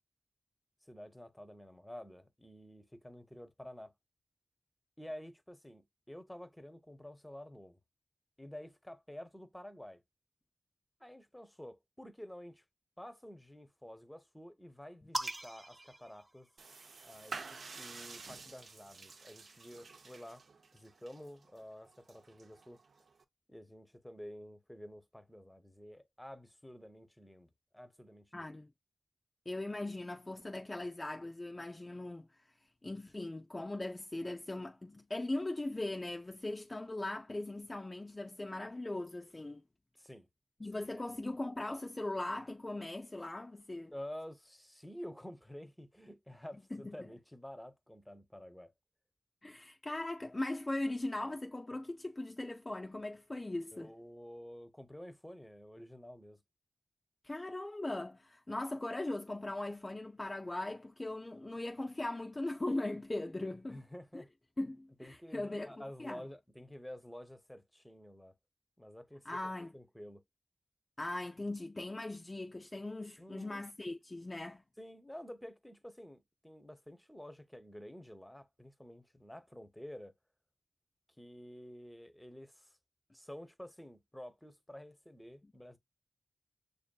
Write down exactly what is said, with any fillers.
cidade natal da minha namorada e fica no interior do Paraná. E aí, tipo assim, eu tava querendo comprar um celular novo. E daí ficar perto do Paraguai. Aí a gente pensou, por que não a gente passa um dia em Foz do Iguaçu e vai visitar as cataratas e o Parque das Aves. A gente foi lá, visitamos uh, as cataratas do Iguaçu e a gente também foi ver nos Parques das Aves. E é absurdamente lindo. Absurdamente lindo. Claro, eu imagino a força daquelas águas, eu imagino, enfim, como deve ser, deve ser uma... É lindo de ver, né? Você estando lá presencialmente deve ser maravilhoso, assim. Sim. E você conseguiu comprar o seu celular? Tem comércio lá? Você... Uh, sim, eu comprei. É absolutamente barato comprar no Paraguai. Caraca, mas foi original? Você comprou que tipo de telefone? Como é que foi isso? Eu comprei um iPhone, é original mesmo. Caramba! Nossa, corajoso comprar um iPhone no Paraguai, porque eu não não ia confiar muito não, né, Pedro? Tem que Eu não ver ia as confiar. lojas, tem que ver as lojas certinho lá. Mas a princípio é Ah, tranquilo. ah, entendi. Tem umas dicas, tem uns, uns Uhum. macetes, né? Sim, não, da pior que tem, tipo assim, tem bastante loja que é grande lá, principalmente na fronteira, que eles são, tipo assim, próprios para receber brasileiros.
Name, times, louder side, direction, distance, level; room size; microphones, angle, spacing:
voice 1, 0.8-3.9 5.0-7.8 8.4-10.0 11.0-12.6 13.0-16.5 17.0-20.4 20.7-22.8 23.5-28.5 39.9-40.3 40.7-41.3 43.9-48.7 53.7-56.4 63.7-64.3 65.0-68.3 68.8-69.3 69.7-70.2 73.2-73.6 74.8-80.1 81.2-82.8 83.1-85.8, equal, 5° left, 0.7 m, -50 dB
sound 1, 15.1-16.9 18.1-19.7, right 1 dB, 30° right, 0.6 m, -44 dB
sound 2, 16.6-23.2, right 4 dB, 80° right, 0.5 m, -50 dB
voice 2, 28.3-28.7 29.5-32.5 32.8-39.6 40.6-43.9 46.7-47.1 49.4-53.9 57.2-63.8 64.1-64.2 64.6-66.2 69.3-69.7 71.0-74.6, left 2 dB, 30° left, 0.3 m, -39 dB
6.5 x 2.5 x 2.2 m
wide cardioid pair, 65°, 0 cm